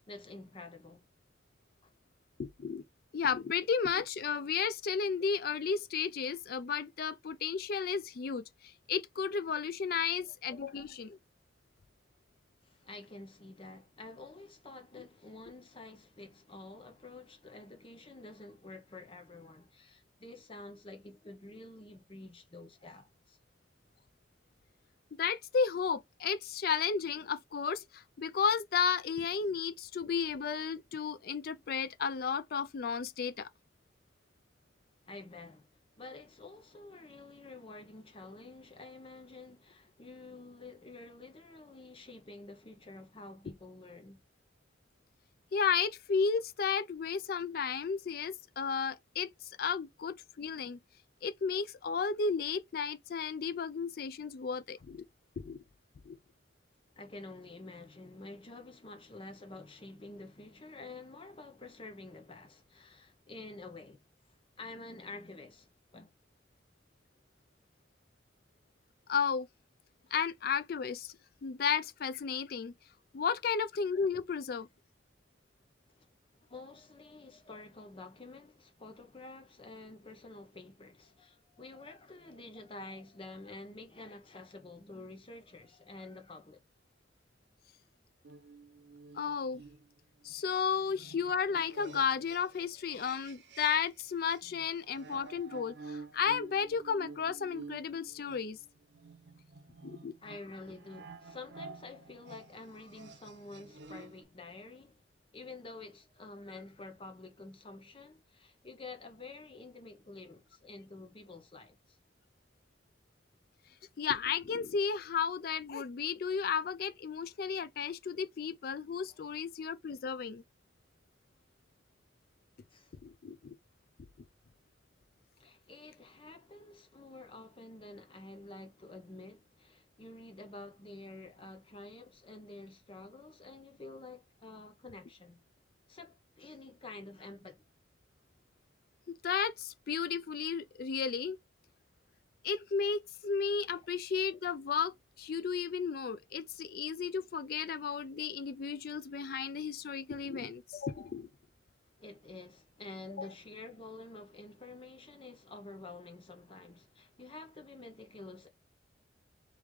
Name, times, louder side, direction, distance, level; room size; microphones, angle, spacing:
voice 1, 0.1-1.1 1.8-1.9 9.9-11.1 12.6-23.4 35.1-44.2 57.0-66.2 74.5-74.6 75.9-76.1 76.4-86.6 94.4-94.6 100.2-105.0 105.3-112.0 122.7-123.0 125.4-135.4 135.9-137.6 152.0-158.5, left 2 dB, 30° left, 0.8 m, -49 dB
voice 2, 2.4-2.8 3.1-11.2 25.2-33.5 45.5-50.8 51.2-55.0 55.4-55.6 56.1-56.2 69.1-69.5 70.1-71.1 71.4-72.7 73.1-74.7 89.1-89.6 90.2-98.6 99.8-100.1 114.0-120.4 123.0-123.5 139.1-141.4 142.4-151.3 153.2-153.3, left 6 dB, 55° left, 0.4 m, -33 dB
sound 1, 88.2-94.0 94.3-104.2, right 4 dB, 65° right, 0.7 m, -51 dB
3.4 x 3.1 x 3.4 m
head